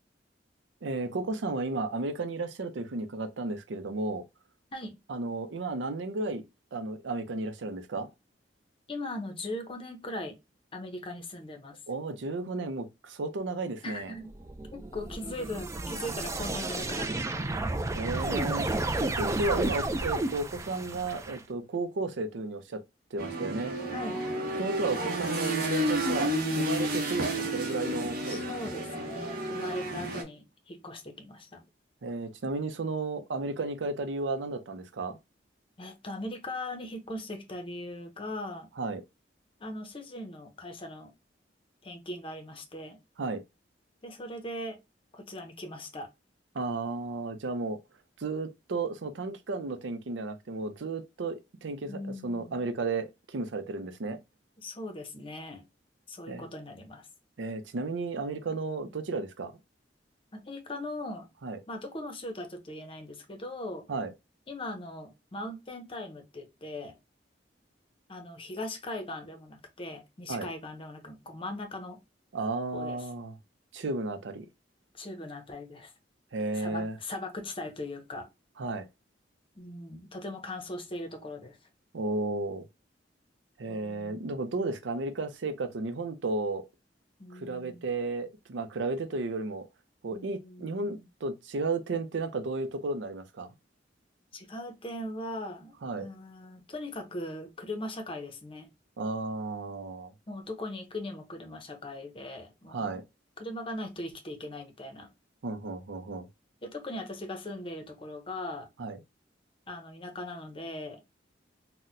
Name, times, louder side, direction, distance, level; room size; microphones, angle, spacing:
voice 1, 0.8-4.2 5.1-6.4 6.7-8.1 11.9-14.2 17.9-18.7 19.0-22.8 23.1-23.7 24.6-28.4 32.0-35.2 38.8-39.0 43.2-43.4 46.5-47.8 48.2-54.2 56.3-56.5 57.4-59.5 61.4-61.6 63.9-64.1 70.3-70.5 72.3-73.4 73.7-74.5 76.3-77.0 78.6-78.9 81.9-82.6 83.6-86.6 87.4-89.6 90.0-93.5 95.8-96.1 99.0-100.1 102.7-103.0 105.4-106.3 108.8-109.0, right 3 dB, 90° right, 0.5 m, -33 dB
voice 2, 8.9-10.3 10.7-11.8 13.8-14.3 14.7-17.7 23.9-24.2 28.3-31.6 35.8-38.7 39.6-41.1 41.8-43.0 44.0-44.8 45.1-46.1 51.9-52.7 54.6-55.6 56.1-57.1 60.3-61.3 61.7-63.9 64.5-67.0 68.1-72.0 72.7-73.1 74.9-75.9 76.5-78.3 79.6-81.6 87.2-87.8 90.1-91.1 94.3-98.7 100.3-103.0 103.4-105.1 106.6-108.7 109.7-111.0, left 1 dB, 30° left, 0.7 m, -39 dB
sound 1, 14.3-21.4, right 2 dB, 15° right, 0.3 m, -32 dB
sound 2, 23.2-30.2, right 1 dB, 55° right, 0.9 m, -31 dB
4.0 x 2.1 x 2.6 m
head